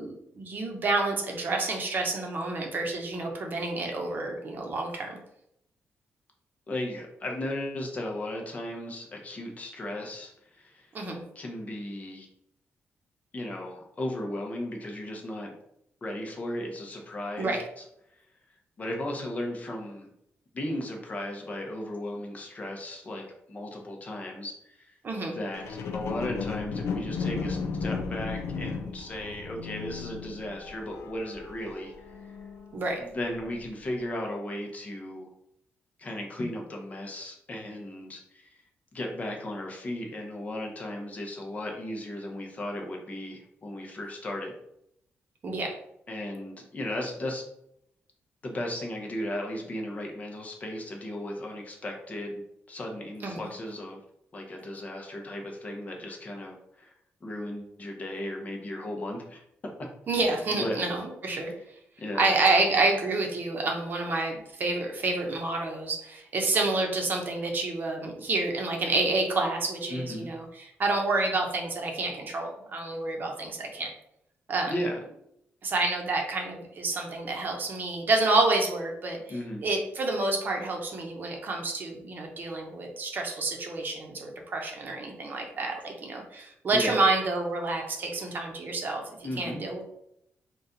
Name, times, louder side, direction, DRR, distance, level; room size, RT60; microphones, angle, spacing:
voice 1, 0.0-5.2 10.9-11.2 17.4-17.6 25.0-25.4 32.7-33.0 45.4-45.7 53.2-53.5 60.1-61.5 62.2-73.9 74.5-74.7 75.6-79.2 79.6-89.8, right 2 dB, 45° right, 2 dB, 0.8 m, -28 dB
voice 2, 6.7-10.9 11.3-12.3 13.3-15.5 16.0-17.8 18.8-20.1 20.5-24.9 25.3-32.3 33.0-35.3 36.0-38.6 38.9-44.5 46.1-47.4 48.4-52.4 52.7-54.0 54.3-56.9 57.2-59.4 60.5-60.9 62.0-62.3 69.9-70.3 74.6-75.0 79.3-79.7 86.7-87.0 89.2-89.6, left 1 dB, 30° left, 1 dB, 0.7 m, -36 dB
sound 1, 25.5-33.0 33.5-33.6, left 5 dB, 75° left, 0.5 m, -35 dB
4.1 x 2.3 x 3.9 m, 0.77 s
cardioid pair, 135°, 5 cm